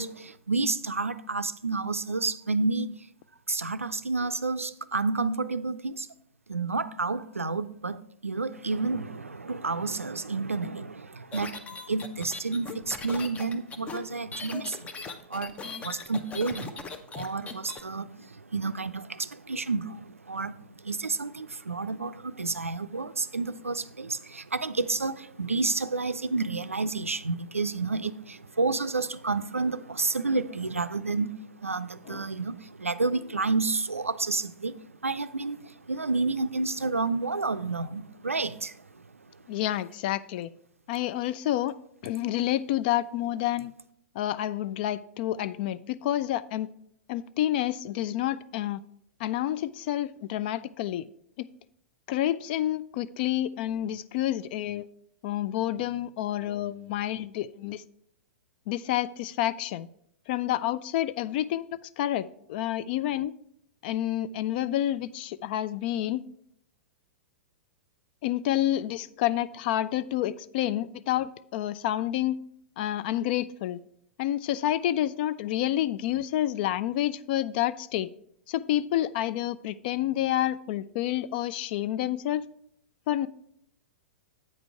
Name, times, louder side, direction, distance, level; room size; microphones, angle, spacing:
voice 1, 0.0-2.9 3.5-6.1 6.5-20.6 20.8-31.4 31.6-39.0, right 3 dB, 90° right, 0.4 m, -30 dB
sound 1, 11.3-17.8, left 4 dB, 20° left, 0.7 m, -39 dB
voice 2, 39.5-40.5 40.9-41.8 42.0-43.7 44.2-46.7 47.1-48.8 49.2-51.1 51.4-51.5 52.1-54.9 55.2-57.8 58.7-59.9 60.3-61.7 62.0-63.3 63.8-66.2 68.2-72.4 72.8-73.8 74.2-78.1 78.5-82.5 83.1-83.3, left 13 dB, 45° left, 0.3 m, -29 dB
8.4 x 5.1 x 4.7 m
figure-of-eight pair, 100°, 7 cm